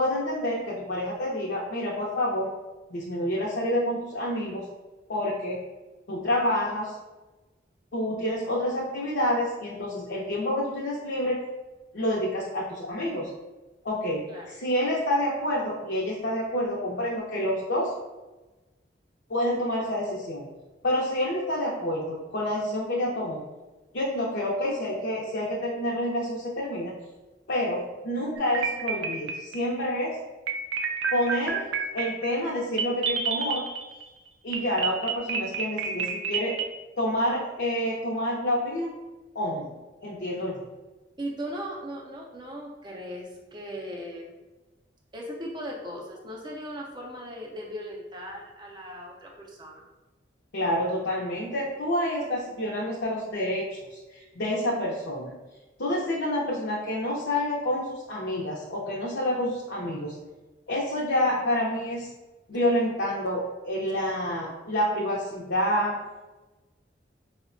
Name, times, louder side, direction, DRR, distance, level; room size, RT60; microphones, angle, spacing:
voice 1, 0.0-2.5 2.9-4.7 5.1-5.6 6.1-7.0 7.9-11.4 11.9-13.3 13.8-17.9 19.3-20.5 20.8-23.4 23.9-26.9 27.5-30.2 31.1-31.6 31.9-33.6 34.4-36.6 37.0-38.9 39.3-39.7 40.0-40.6 50.5-55.4 55.8-60.1 60.7-62.1 62.5-66.0, left 1 dB, 70° left, -4 dB, 0.6 m, -28 dB
sound 1, 28.4-29.8 30.5-34.0 34.5-36.7, right 6 dB, 90° right, 0.4 m, -29 dB
voice 2, 41.2-44.3 45.1-49.8, equal, 25° right, -2 dB, 0.4 m, -38 dB
4.8 x 2.1 x 2.5 m, 1.2 s
head